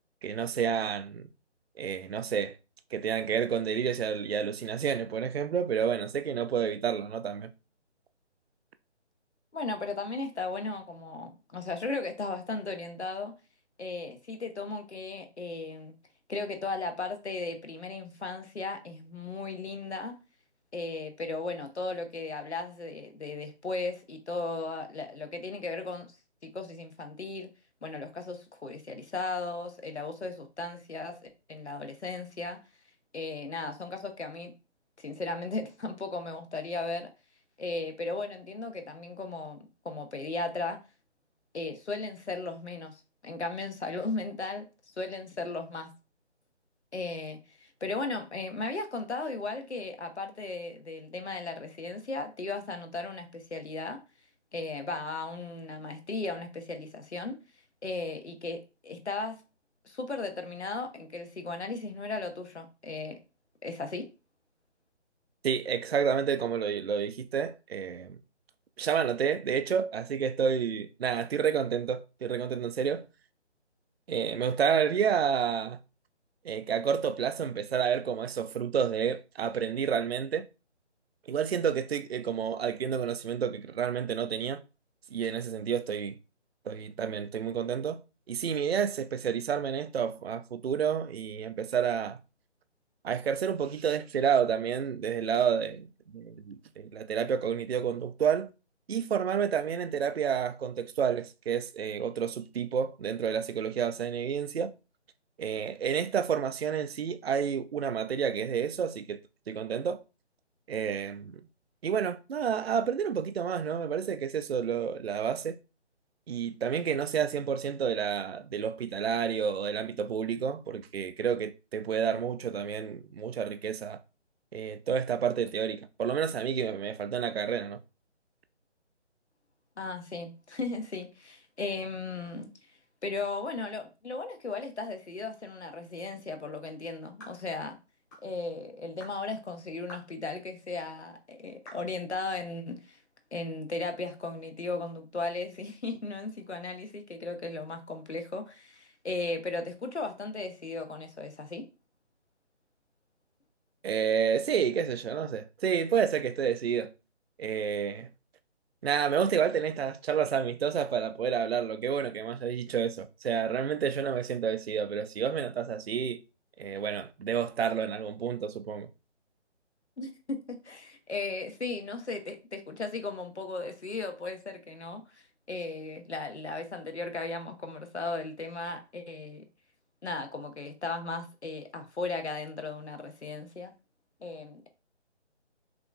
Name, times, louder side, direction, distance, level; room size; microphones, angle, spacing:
voice 1, 0.2-1.3 1.8-2.6 2.9-7.5 65.4-68.2 68.8-73.1 74.1-75.8 76.4-80.5 81.3-84.6 85.1-86.1 86.7-88.0 88.3-92.2 93.0-95.9 96.1-98.5 98.9-104.7 105.4-109.2 109.5-110.0 110.7-111.4 111.8-115.5 116.3-124.0 124.5-127.8 153.8-156.9 157.4-158.1 158.8-166.2 166.6-168.9, right 7 dB, 60° right, 0.4 m, -30 dB
voice 2, 9.5-13.3 13.8-15.9 16.3-20.2 20.7-26.1 26.4-27.5 27.8-31.2 31.5-32.6 33.1-34.5 35.0-37.1 37.6-40.8 41.5-44.7 45.0-45.9 46.9-54.0 54.5-57.4 57.8-59.4 59.8-63.2 63.6-64.1 129.8-132.5 133.0-137.8 138.2-143.0 143.3-151.7 170.0-179.4 180.0-183.7 184.2-184.7, left 3 dB, 70° left, 1.0 m, -36 dB
sound 1, 137.2-137.4 138.1-138.3 139.0-139.2 139.9-140.1 140.8-140.9 141.7-141.9, equal, 15° left, 1.0 m, -48 dB
5.9 x 2.6 x 2.2 m
figure-of-eight pair, 155°, 35 cm